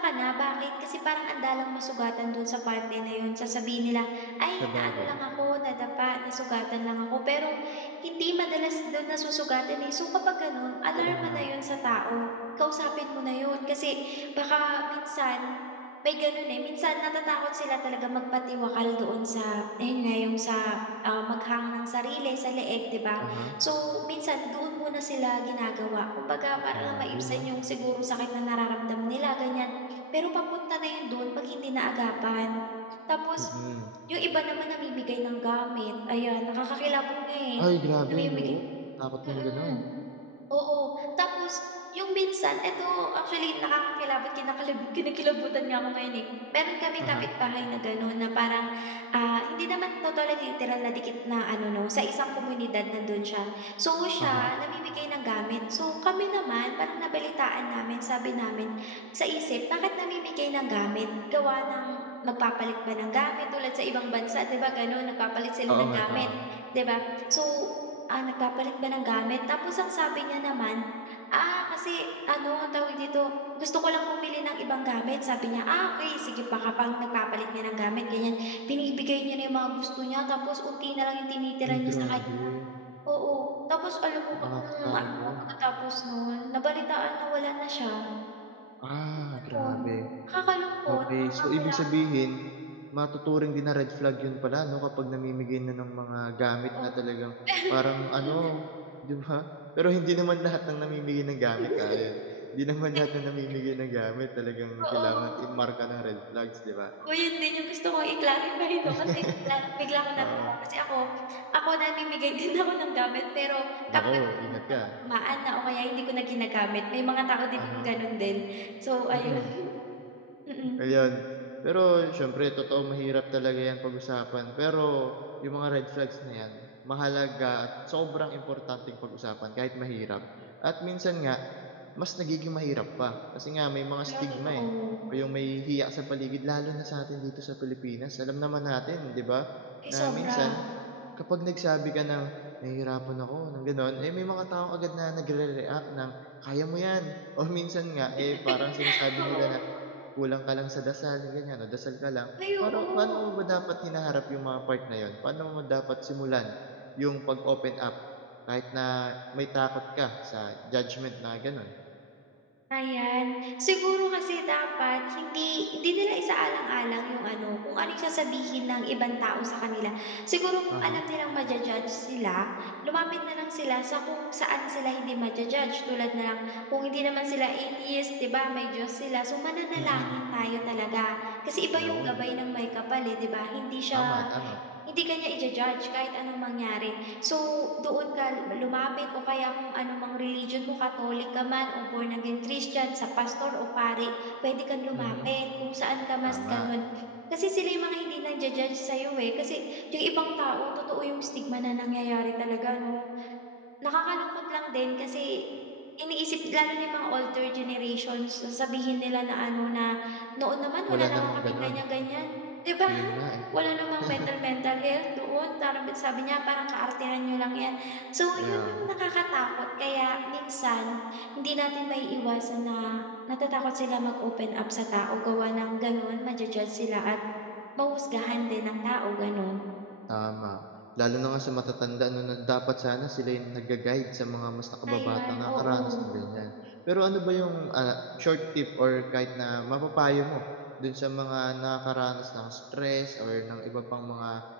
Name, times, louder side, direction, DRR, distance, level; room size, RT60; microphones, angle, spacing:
voice 1, 0.0-12.3 12.6-15.5 16.0-29.7 30.1-32.6 33.1-33.5 34.1-37.6 38.1-38.5 39.2-39.8 40.5-41.6 41.9-46.2 46.5-61.0 61.3-66.3 66.7-67.0 67.3-67.7 68.1-82.5 83.1-85.3 85.6-88.1 89.5-89.9 90.3-91.8 96.7-96.9 97.5-97.8 98.2-98.4 101.6-101.8 104.8-105.2 107.0-114.0 114.5-114.6 115.0-119.7 120.5-120.8 134.1-135.0 139.9-140.5 148.8-149.5 152.4-153.2 162.7-184.5 184.9-196.8 197.3-203.3 203.8-205.4 206.0-212.3 212.6-213.2 213.5-227.2 227.8-229.6 234.9-236.1, right 2 dB, 35° right, 3 dB, 1.8 m, -30 dB
voice 2, 4.6-5.1 11.0-11.5 23.2-23.5 26.7-27.5 33.4-33.9 37.6-38.6 39.0-39.8 47.0-47.3 54.2-54.5 65.7-66.4 81.6-82.7 84.4-85.4 88.8-90.1 90.9-92.4 92.9-97.3 97.7-98.6 99.0-99.5 99.8-102.2 102.5-106.9 108.8-109.3 109.8-109.9 110.2-110.5 113.9-115.0 117.5-117.9 119.1-119.5 120.8-121.2 121.6-125.1 125.4-130.2 130.6-131.4 132.0-134.7 135.1-139.5 139.9-140.6 141.2-142.3 142.6-146.1 146.4-149.6 150.2-152.3 152.6-156.5 157.0-157.9 158.5-161.7 170.7-171.0 179.7-180.1 181.8-182.1 183.9-184.6 194.9-195.3 196.2-196.7 210.9-211.8 212.9-213.4 214.0-214.3 218.4-218.9 230.1-230.6 231.0-240.4 240.8-244.4, right 4 dB, 60° right, 8 dB, 0.6 m, -30 dB
27.0 x 17.0 x 6.8 m, 3.0 s
head